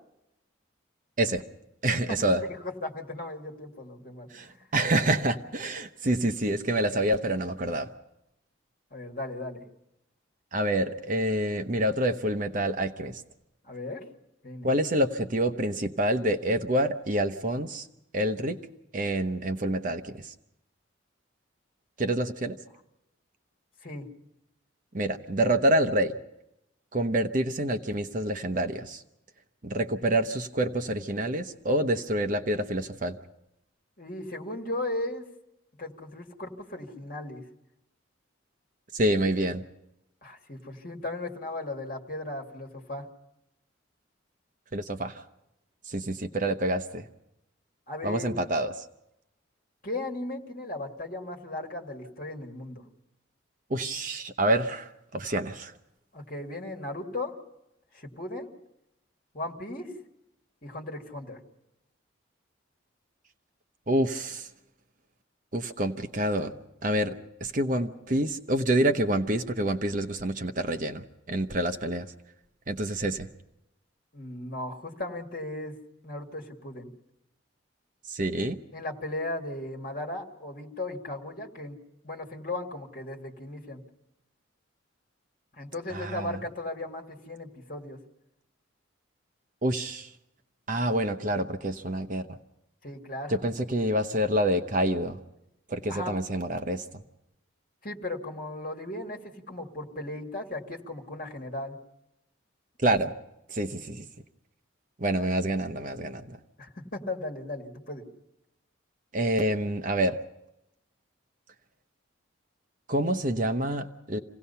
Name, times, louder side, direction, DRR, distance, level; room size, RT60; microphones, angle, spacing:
voice 1, 1.8-2.4 4.3-7.9 10.5-13.2 14.6-17.9 18.1-18.6 18.9-20.3 22.0-22.6 24.9-26.2 26.9-29.0 29.6-33.2 38.9-39.6 44.7-45.2 45.9-47.1 48.0-48.7 53.7-55.7 63.9-64.5 65.5-66.5 66.8-67.2 67.4-72.1 72.7-73.3 78.1-78.6 85.9-86.4 89.6-90.1 90.7-92.4 93.3-95.2 95.7-97.0 102.8-103.1 103.5-104.0 105.0-106.4 109.1-110.2 112.9-114.2, right 1 dB, 40° right, 7 dB, 0.8 m, -27 dB
voice 2, 2.6-4.7 8.9-9.6 13.6-14.0 14.4-14.7 23.8-24.1 34.0-35.2 35.8-37.4 40.2-43.1 47.9-48.3 49.8-52.8 56.1-57.4 57.9-58.5 59.3-59.9 60.6-61.4 74.1-75.8 76.0-76.9 78.7-81.8 82.0-83.8 85.6-88.0 92.8-93.3 95.9-96.1 97.8-99.2 99.5-101.8 105.1-105.3 106.6-108.1, left 2 dB, 45° left, 2 dB, 2.2 m, -36 dB
26.5 x 17.5 x 5.6 m, 0.86 s
head